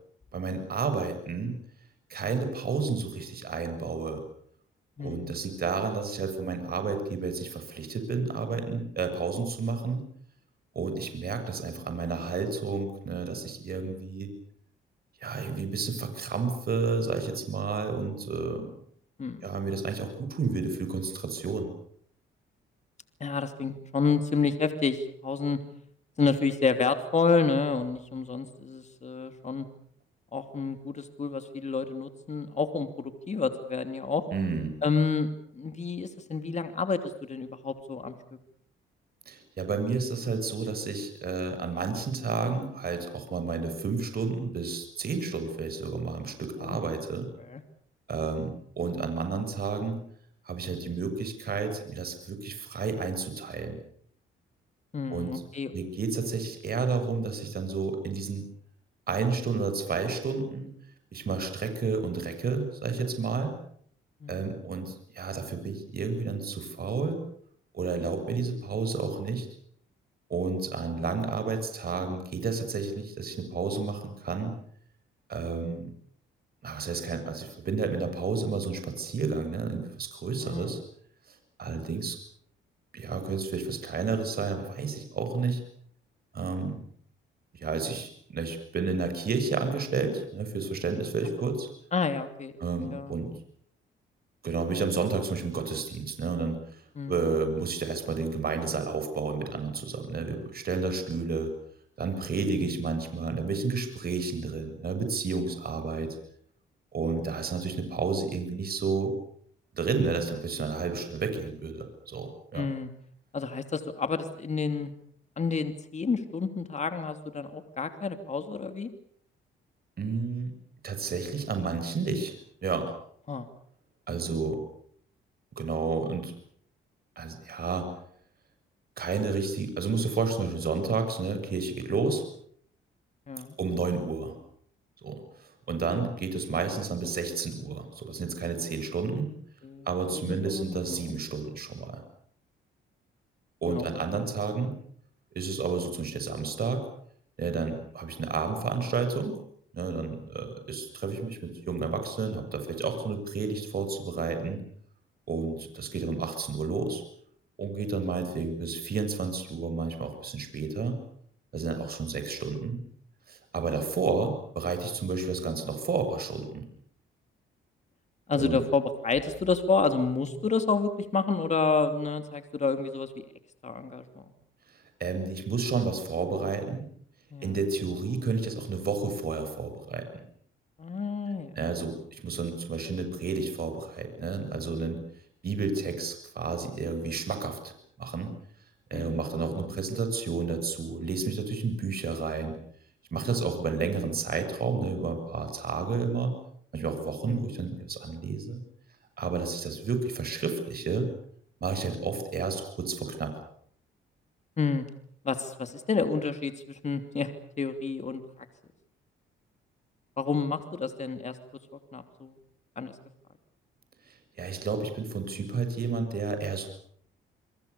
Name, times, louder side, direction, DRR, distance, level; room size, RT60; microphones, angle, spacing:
voice 1, 0.3-1.6 2.1-4.2 5.0-10.0 10.8-14.3 15.2-18.7 19.4-21.7 34.3-34.7 39.3-47.3 48.1-48.5 48.8-50.0 50.5-53.8 55.1-55.4 55.7-58.4 59.1-60.7 61.1-63.5 64.3-67.2 67.7-69.5 70.3-74.5 75.3-75.9 76.6-80.8 81.6-82.2 82.9-85.6 86.3-86.8 87.5-91.7 92.6-93.3 94.4-96.6 97.1-101.5 102.0-106.2 106.9-109.1 109.7-112.7 120.0-120.5 120.8-122.9 124.1-124.6 125.6-126.3 127.2-127.9 129.0-132.2 133.6-134.4 135.0-139.3 139.9-142.0 143.6-144.8 145.4-146.8 147.4-149.4 149.7-154.6 155.3-157.0 157.6-161.0 161.5-162.8 163.3-166.6 168.4-168.6 175.0-176.9 177.4-180.1 181.6-185.0 185.4-188.3 188.9-192.6 193.1-196.4 196.7-198.6 199.2-201.1 201.6-203.3 214.1-216.7, right 4 dB, 50° right, 7 dB, 7.2 m, -31 dB
voice 2, 5.0-5.4 19.2-19.4 23.2-25.6 26.2-29.7 30.3-34.2 34.8-35.3 35.5-38.2 46.6-46.8 47.4-47.6 54.9-55.7 64.2-64.4 80.4-80.8 91.9-92.5 92.9-93.1 97.0-97.2 102.6-102.8 112.5-112.9 113.3-114.9 115.4-118.9 123.3-123.5 133.3-133.5 139.6-139.9 140.1-141.1 143.7-144.4 168.3-173.1 173.6-174.2 177.3-177.6 180.8-181.5 184.5-184.8 188.9-189.2 197.3-197.5 204.6-204.8 205.2-207.3 207.6-208.5 210.2-211.4 211.9-212.3 212.8-213.0, left 4 dB, 35° left, 9 dB, 3.0 m, -29 dB
28.5 x 23.0 x 7.0 m, 0.62 s
cardioid pair, 90°, 20 cm